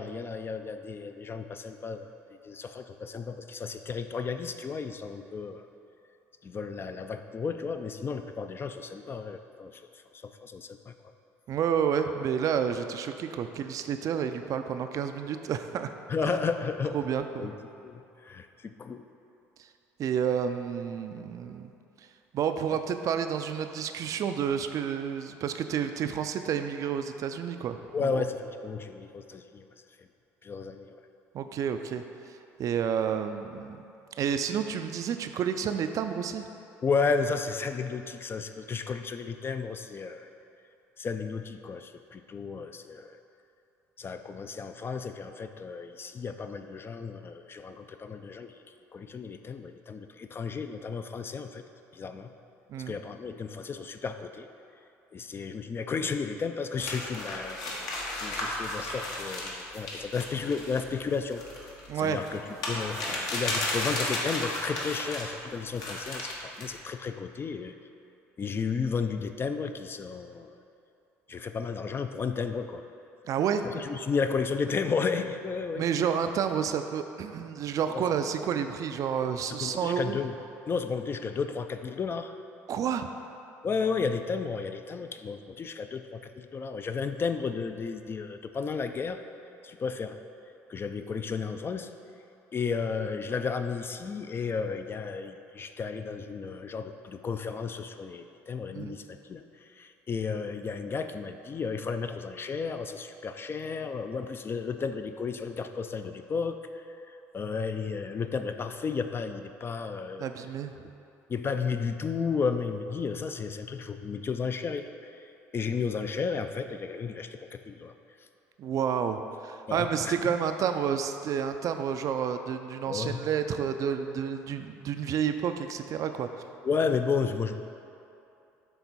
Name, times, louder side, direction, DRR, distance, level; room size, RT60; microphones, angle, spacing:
voice 1, 0.0-2.1 2.4-5.7 6.4-9.8 10.2-10.9 16.1-17.0 17.4-17.5 17.8-19.0 27.9-29.7 30.4-30.9 36.8-40.3 41.0-43.2 44.0-48.5 48.9-51.6 51.9-52.3 52.9-54.5 55.1-57.6 58.1-61.4 61.9-62.4 62.7-67.7 68.4-70.6 71.3-72.8 73.7-75.9 77.9-78.1 79.5-80.3 80.7-82.4 83.6-89.2 89.6-90.2 90.7-91.9 92.5-99.4 99.8-110.2 111.3-117.9 119.7-120.2 122.9-123.2 126.6-127.5, left 5 dB, 30° left, 8 dB, 0.4 m, -33 dB
voice 2, 11.5-15.9 16.9-17.5 20.0-21.7 22.3-28.2 31.3-32.3 32.6-33.8 34.2-36.4 52.7-53.0 61.9-62.2 73.3-73.6 75.8-80.2 82.7-83.1 98.7-98.9 110.2-110.7 118.6-126.3, right 7 dB, 50° right, 8 dB, 0.4 m, -30 dB
sound 1, 56.8-65.3 65.8-66.8, left 1 dB, 65° left, 1.1 m, -34 dB
6.9 x 3.6 x 4.1 m, 2.8 s
hypercardioid pair, 60°, 7 cm